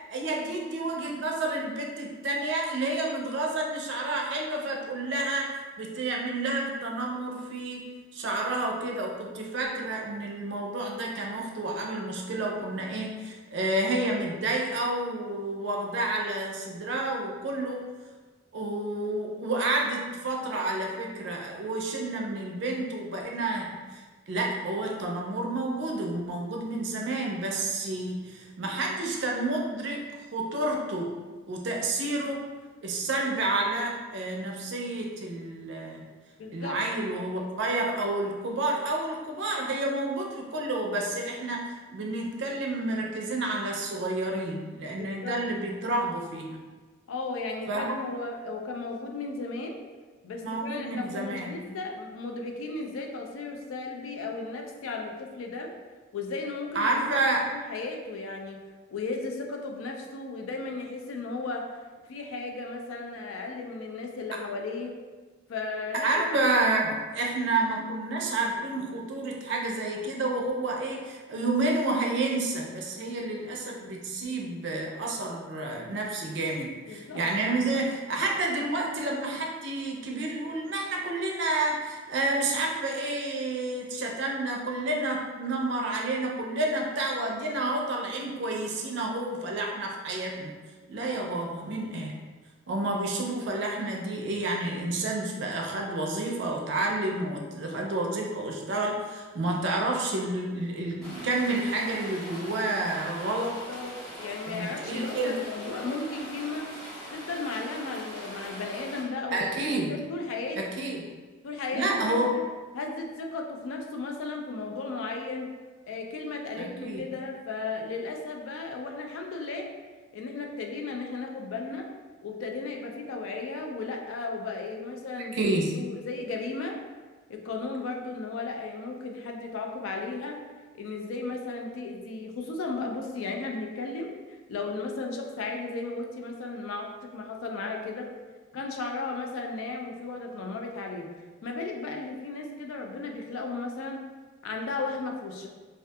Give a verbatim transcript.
هي دي دي وجهة نظر البنت التانية اللي هي متغاظة ان شعرها حلو، فتقول لها بتعمل لها التنمر في شعرها وكده. وكنت فاكرة ان الموضوع ده كان اخته وعامل مشكلة، وكنا ايه آه هي متضايقة وواخداه على صدرها وكله، وقعدت فترة على فكرة وشلنا من البنت وبقينا لا، هو التنمر موجود وموجود من زمان، بس محدش كان مدرك خطورته وتأثيره السلبي على نفسية العيل وهو صغير أو الكبار أو الكبار هي موجود في كله، بس إحنا بنتكلم مركزين على الصغيرين لأن ده اللي بيتربوا فيه. اه يعني فعلا هو هو كان موجود من زمان، بس فعلا موجود احنا من كناش زمان. لسه مدركين ازاي تأثيره السلبي او النفسي على الطفل ده، وازاي انه ممكن يأثر عارفة طول حياته يعني، ويهز ثقته بنفسه، ودايما يحس ان هو في حاجة مثلا اقل من الناس اللي حواليه. فلا عارفة احنا ما كناش عارفين خطورة حاجة زي كده، وهو ايه يومين وهينسى، بس هي للأسف بتسيب أثر نفسي جامد. بالظبط. يعني زي حتى دلوقتي لما حد كبير يقول ما احنا كلنا آه، مش عارفة ايه اتشتمنا، كلنا اتنمر علينا، كلنا بتاع، وادينا اهو طالعين كويسين اهو فلاحنا في حياتنا. لا يا بابا، مين قال؟ هما بيشوفوا فلاحنا دي ايه؟ يعني الانسان مش بقى خد وظيفه واتعلم وخد وظيفه واشتغل وما تعرفش ال- ال- ال- كم الحاجه اللي جواه غلط. بالظبط، يعني ما يعرفش يغير، يبقى ممكن كلمة تفضل معلقة مع ال- مع البني آدم ده أو الشخص ده اكيد طول حياته اكيد. طول لا حياته هو هزت ثقته في نفسه مثلا في موضوع معين، آه، كلمة اتقالت له اكيد كده. فللأسف بقى هو احنا الحمد لله إن احنا ابتدينا إن احنا ناخد بالنا، وابتدينا يبقى في توعية، ولا وبقى إيه مثلا زي اكيد زي جريمة القانون برضو ان هو لا، يعني ممكن حد يتعاقب عليها، ان ازاي مثلا تأذي، خصوصا بقى بصي يعني احنا بنتكلم لو ان مثلا شخص عادي زي ما قلتي مثلا مع اختك ما حصل معاها كده، كان شعرها مثلا ناعم وفي واحدة اتنمرت عليه، ما بالك بقى ان في ناس كده ربنا بيخلقهم مثلا عندها وهمة في وشها،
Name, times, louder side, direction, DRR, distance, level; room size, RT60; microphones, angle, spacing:
voice 1, 0.1-5.5 5.8-17.9 18.5-31.1 31.5-32.4 32.8-36.0 36.5-46.6 47.7-47.9 50.4-51.6 56.7-57.4 66.0-90.5 90.9-92.1 92.7-103.6 104.5-105.4 109.3-109.9 110.6-111.1 111.7-112.3 116.6-117.0 125.3-125.8, right 2 dB, 60° right, 0 dB, 0.4 m, -30 dB
voice 2, 36.4-36.8 45.0-45.4 47.1-49.8 50.2-55.7 56.1-57.3 57.5-58.6 58.9-61.6 62.1-64.9 65.5-66.2 76.9-77.2 103.7-106.7 107.1-109.5 109.9-110.6 111.4-112.4 112.7-115.5 115.9-119.7 120.1-121.9 122.2-126.8 127.3-130.4 130.7-138.1 138.5-141.1 141.4-144.0 144.4-145.5, left 3 dB, 85° left, 2 dB, 0.4 m, -35 dB
Rain, 101.0-109.0, equal, 5° left, 0.9 m, -42 dB
2.6 x 2.3 x 2.2 m, 1.4 s
head